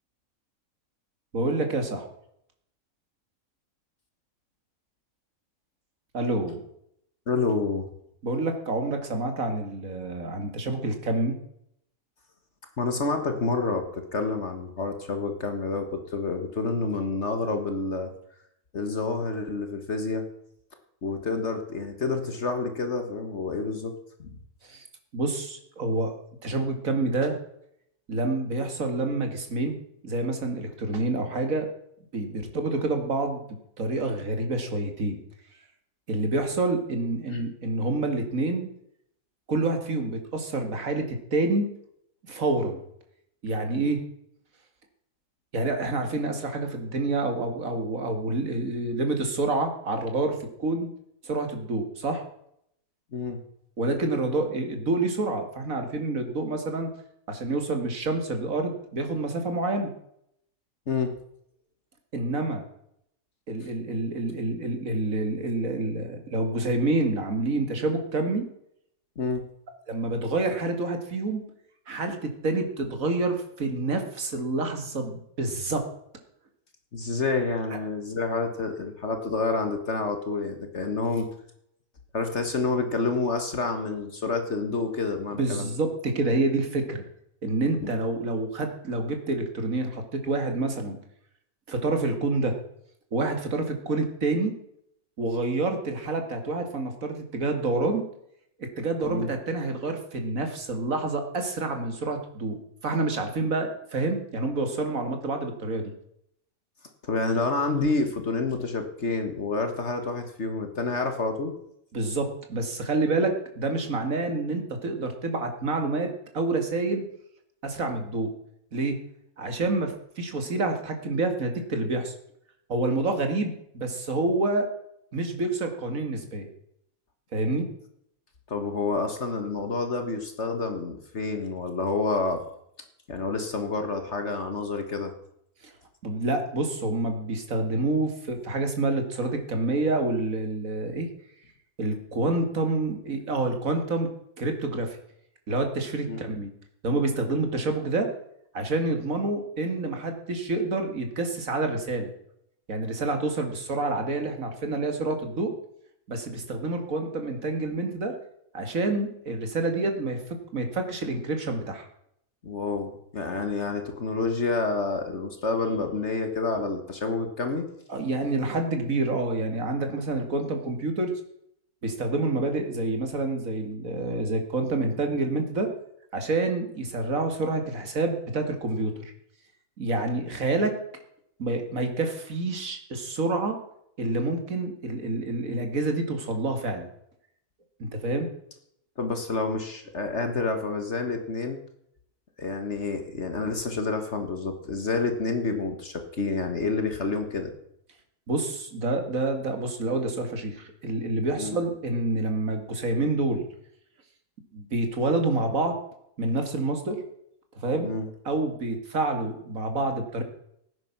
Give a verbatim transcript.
بقول لك يا صاحبي. الو. الو. بقول لك عمرك سمعت عن ال- عن التشابك الكمي؟ ما انا سمعتك مرة بتتكلم عن حوار التشابك الكمي ده، كنت بتقول انه من اغرب ال- الظواهر اللي في الفيزياء. وتقدر يعني تقدر تشرح لي كده، فاهم هو ايه بالظبط؟ بص، هو التشابك الكمي ده لما بيحصل لما جسمين زي مثلا الكترونين او حاجه بي- بيرتبطوا كده ببعض بطريقه غريبه شويتين. اللي بيحصل ان ان ان هما الاتنين كل واحد فيهم بيتاثر بحاله التاني فورا. يعني ايه؟ يعني احنا عارفين ان اسرع حاجه في الدنيا او او او او ليميت السرعه على الرادار في الكون سرعه الضوء، صح؟ مم. ولكن الرادار الضوء ليه سرعه، فاحنا عارفين ان الضوء مثلا عشان يوصل من الشمس للارض بياخد مسافه معينه. مم. انما ال ال ال ال ال ال ال ال ال ال لو جسيمين عاملين تشابك كمي، مم. لما بتغير حاله واحد فيهم حاله التاني بتتغير في نفس اللحظه بالظبط. ازاي يعني؟ ازاي حالة الحالة بتتغير عند التاني على طول؟ يعني ده كأنهم، عرفت، تحس انهم بيتكلموا اسرع من سرعة الضوء كده بمعنى كلام. بالظبط كده، هي دي الفكره. ان انت لو لو خدت لو جبت الكترونين حطيت واحد مثلا في طرف الكون ده وواحد في طرف الكون التاني، وغيرت الحاله بتاعت واحد فلنفترض اتجاه الدوران، اتجاه الدوران بتاع مم. التاني هيتغير في نفس اللحظه اسرع من سرعه الضوء. فاحنا مش عارفين بقى، فاهم؟ يعني هم بيوصلوا المعلومات لبعض بالطريقه دي. طب يعني لو انا عندي فوتونين متشابكين وغيرت حالة واحد فيهم، التاني هيعرف على طول؟ بالظبط، بس خلي بالك ده مش معناه ان انت تقدر تبعت معلومات او رسائل اسرع من الضوء. ليه؟ عشان ما فيش وسيله هتتحكم بيها في نتيجه اللي بيحصل. هو الموضوع غريب بس هو مش بيكسر قوانين النسبيه، فاهمني؟ طب هو أصلا الموضوع ده بيستخدم فين، ولا هو يعني هو لسه مجرد حاجة نظري كده؟ لا بص، هم بيستخدموه في في حاجه اسمها الاتصالات الكميه او ال ال ايه الكوانتم إيه؟ اه الكوانتم كريبتوغرافي، اللي هو التشفير مم. الكمي. ده هم بيستخدموا التشابك ده عشان يضمنوا ان محدش يقدر يتجسس على الرساله. يعني الرساله هتوصل بالسرعه العاديه اللي احنا عارفينها اللي هي سرعه الضوء، بس بيستخدموا الكوانتم انتانجلمنت ده عشان الرساله ديت ما يفك ما يتفكش الانكريبشن بتاعها. واو، يعني يعني تكنولوجيا المستقبل مبنية كده على التشابك الكمي؟ يعني لحد كبير، اه يعني عندك مثلا الكوانتم كمبيوترز بيستخدموا المبادئ زي مثلا زي ال زي الكوانتم انتانجلمنت ده عشان يسرعوا سرعة الحساب بتاعت الكمبيوتر. يعني خيالك ما ما يكفيش السرعة اللي ممكن ال ال ال الأجهزة دي توصل لها فعلا. انت فاهم؟ طب بس لو مش قادر أفهم ازاي الاتنين، يعني يعني أنا لسه مش قادر أفهم بالظبط ازاي الاتنين بيبقوا متشابكين، يعني ايه اللي بيخليهم كده؟ بص، ده ده ده بص الاول، ده سؤال فشيخ. ال- اللي مم. بيحصل ان لما الجسيمين دول بيتولدوا مع بعض من نفس المصدر، أنت فاهم؟ مم. او بيتفاعلوا مع بعض بطريقه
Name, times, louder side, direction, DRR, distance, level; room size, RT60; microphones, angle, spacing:
voice 1, 1.3-2.1 6.1-6.6 8.2-11.3 24.7-24.8 25.1-26.2 26.4-27.4 28.1-29.8 30.0-31.7 32.1-33.4 33.8-35.2 36.1-38.7 39.5-41.7 42.3-42.8 43.4-44.0 45.5-50.9 51.2-52.2 53.8-56.9 57.3-59.9 62.1-62.6 63.5-68.4 69.9-71.5 71.9-75.8 85.3-87.0 87.4-91.0 91.7-92.6 93.1-94.6 95.2-98.1 98.6-105.9 111.9-117.0 117.6-118.3 118.7-119.0 119.4-122.1 122.7-124.7 125.1-126.5 127.3-127.7 135.6-135.7 136.0-141.1 141.8-144.1 144.4-145.0 145.5-146.5 146.8-148.1 148.5-152.1 152.7-155.5 156.1-158.1 158.5-160.2 160.5-161.9 167.9-171.1 171.8-175.7 176.1-179.0 179.8-180.8 181.4-183.6 184.0-186.9 187.8-188.3 198.3-203.4 204.5-205.8 206.2-207.0 207.6-207.9 208.3-210.2, right 2 dB, 70° right, 5 dB, 2.6 m, -28 dB
voice 2, 7.3-7.9 12.8-18.1 18.7-20.3 21.0-23.9 24.2-24.4 37.3-37.5 53.1-53.4 60.9-61.1 69.2-69.4 76.9-81.3 82.1-85.7 87.8-87.9 99.0-99.3 107.0-111.5 128.5-132.4 133.1-135.1 146.1-146.3 162.4-167.6 189.0-191.6 192.4-197.5 201.4-201.6 207.8-208.1, left 3 dB, 55° left, 6 dB, 1.8 m, -28 dB
17.5 x 9.6 x 6.0 m, 0.73 s
omnidirectional pair, 1.5 m